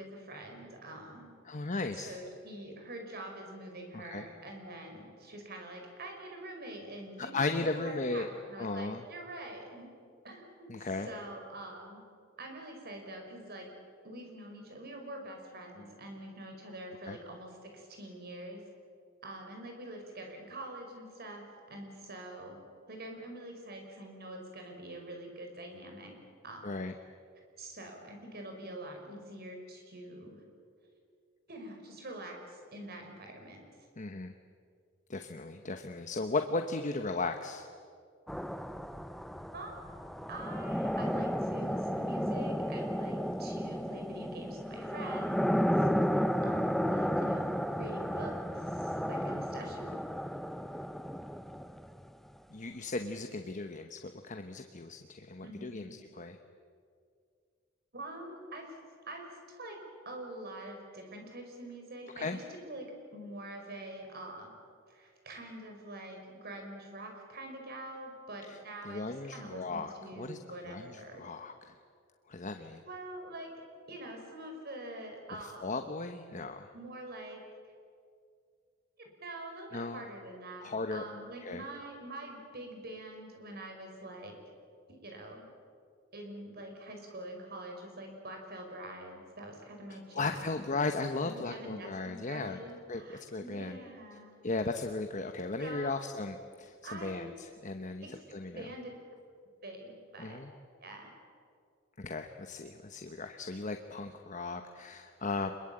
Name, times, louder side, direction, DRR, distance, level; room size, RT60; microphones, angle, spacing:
voice 1, 0.0-1.3 1.9-9.9 10.2-12.0 12.4-13.7 14.0-18.6 19.2-22.6 22.9-26.1 26.4-26.7 27.6-30.4 31.5-33.6 39.5-39.8 40.3-50.0 55.4-55.9 57.9-58.7 59.1-59.8 60.1-62.9 63.1-64.5 64.9-71.2 72.9-73.5 73.9-75.7 76.5-77.4 77.6-77.7 79.0-84.3 84.9-85.4 86.1-90.6 91.2-94.3 95.6-95.9 96.8-97.3 98.0-98.2 98.6-98.9 99.6-100.4 100.8-101.1, right 1 dB, 50° right, 3 dB, 5.6 m, -45 dB
voice 2, 1.4-2.2 3.9-4.3 7.2-8.3 8.6-9.0 10.7-11.1 17.1-17.2 26.6-26.9 34.0-34.3 35.1-37.7 52.5-56.4 62.2-62.4 68.5-68.6 68.8-70.4 70.6-71.8 72.3-72.8 75.4-76.7 79.7-80.0 80.6-81.0 81.4-81.7 90.1-92.6 92.9-93.8 94.4-98.7 100.2-100.5 102.0-105.5, left 3 dB, 40° left, 6 dB, 1.1 m, -36 dB
sound 1, 38.3-52.1, equal, ahead, 0.5 m, -33 dB
26.5 x 22.0 x 8.8 m, 2.3 s
head